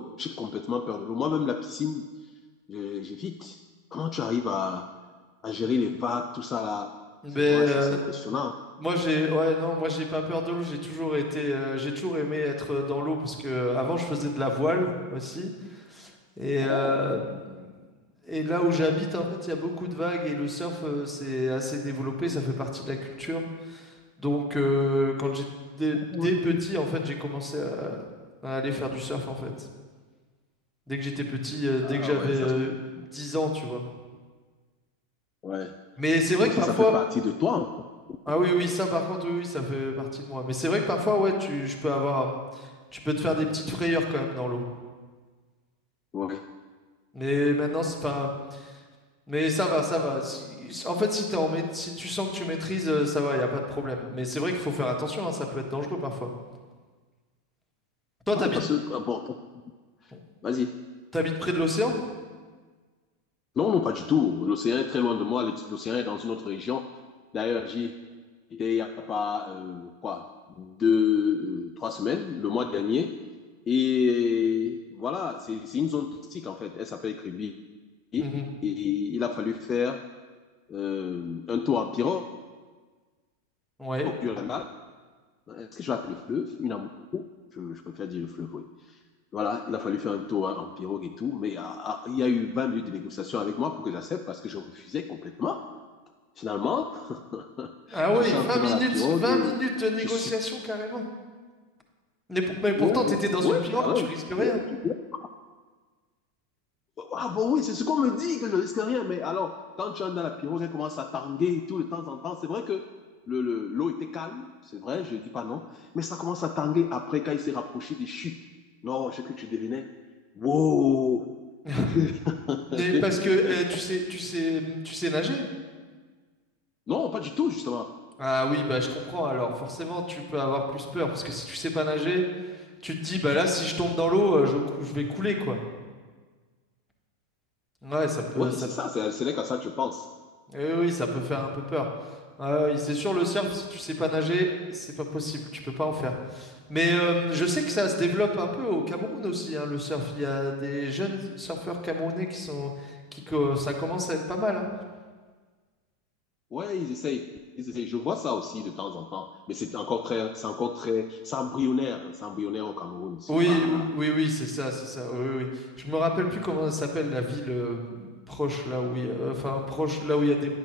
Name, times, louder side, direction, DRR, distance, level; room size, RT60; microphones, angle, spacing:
voice 1, 0.0-2.1 2.7-3.6 3.9-4.9 5.4-6.9 7.3-8.5 16.7-17.2 26.1-26.6 31.8-32.5 33.0-33.1 35.4-35.7 36.4-37.7 46.1-46.5 58.3-59.3 60.0-60.1 60.4-60.8 63.6-66.9 67.3-67.9 68.5-73.2 73.7-77.5 78.1-78.3 78.6-80.0 80.7-82.2 84.0-84.7 85.5-89.0 89.3-95.7 96.4-99.6 100.0-100.3 102.8-103.2 103.4-104.1 104.4-105.0 107.0-112.8 113.3-118.4 118.8-119.9 120.4-121.3 121.7-123.0 123.4-123.6 126.9-128.0 138.4-140.1 156.5-157.3 157.6-163.9, left 6 dB, 30° left, 5 dB, 0.4 m, -29 dB
voice 2, 7.2-8.1 8.8-16.1 16.4-17.7 18.3-23.4 23.7-23.9 24.2-25.4 25.8-28.0 28.4-29.5 30.9-32.7 33.1-33.8 36.0-36.9 38.3-44.6 47.1-48.7 49.3-56.3 58.3-58.6 61.1-62.0 78.2-78.4 83.8-84.1 97.9-101.0 102.3-104.6 121.6-122.0 122.7-125.4 128.2-132.2 132.8-135.6 137.8-138.5 140.5-141.9 142.4-154.7 163.3-170.6, left 1 dB, ahead, -1 dB, 1.3 m, -27 dB
9.8 x 6.2 x 2.9 m, 1.4 s
hypercardioid pair, 95°, 0 cm